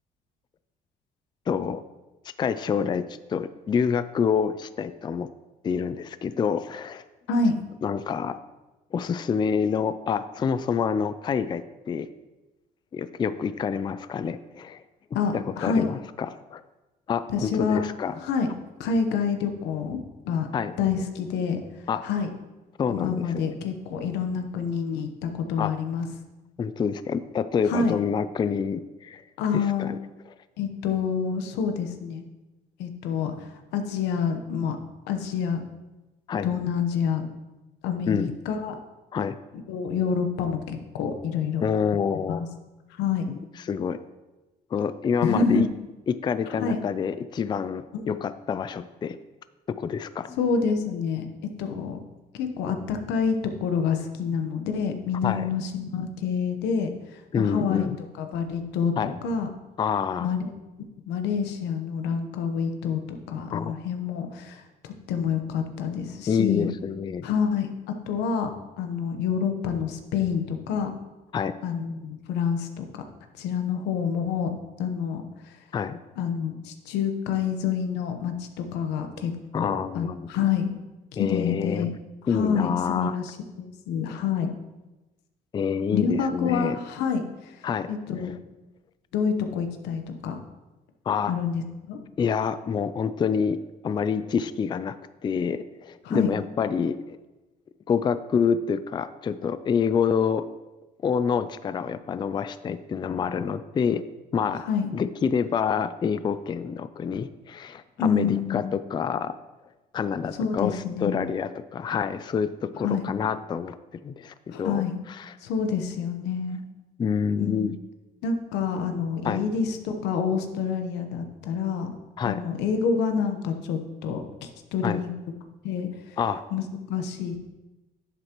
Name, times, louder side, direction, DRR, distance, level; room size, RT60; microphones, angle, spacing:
voice 1, 1.5-1.8 2.4-5.3 5.6-7.0 7.8-8.4 8.9-12.1 12.9-14.8 15.3-16.6 17.1-18.1 20.5-20.7 21.9-22.0 22.8-23.4 25.6-25.7 26.6-29.2 29.5-30.0 36.3-36.5 38.1-38.3 39.1-39.4 41.6-42.4 43.3-43.4 43.7-44.0 44.7-45.7 46.1-49.2 49.7-50.4 55.2-55.5 57.3-57.9 59.0-59.1 59.8-60.3 63.5-63.7 66.3-67.3 71.3-71.5 75.7-76.0 79.5-80.3 81.2-81.9 82.3-83.2 85.5-86.8 87.6-87.9 91.1-91.3 92.2-95.0 95.2-97.2 97.9-100.5 101.0-104.0 104.3-104.7 104.9-109.4 109.9-115.3 117.0-117.7 119.2-119.4 122.2-122.4 124.8-125.0 126.2-126.4, left 6 dB, 25° left, 13 dB, 0.4 m, -27 dB
voice 2, 15.1-15.9 17.3-17.8 18.2-18.5 18.8-20.5 20.8-21.6 22.0-22.3 22.9-26.1 27.6-27.9 29.4-29.9 30.6-32.2 32.8-34.8 35.1-35.6 36.4-37.2 37.8-38.8 39.7-41.6 42.3-42.5 43.0-43.2 45.2-45.7 46.6-46.8 47.9-48.0 50.4-51.3 51.6-52.0 52.3-57.9 58.2-58.9 59.2-59.5 60.2-60.5 61.1-66.7 67.2-68.5 68.8-70.9 71.6-73.0 73.4-74.5 74.8-75.6 76.2-80.7 81.1-81.9 82.3-84.5 85.9-88.3 89.1-90.4 91.2-92.0 96.0-96.3 104.6-104.9 108.0-108.7 110.3-111.3 112.8-113.1 114.5-115.0 115.4-116.6 117.4-117.8 118.2-121.9 122.2-125.1 125.6-126.2 126.5-127.5, left 6 dB, 90° left, 6 dB, 1.0 m, -27 dB
10.5 x 7.7 x 3.0 m, 1.1 s
cardioid pair, 110°, 17 cm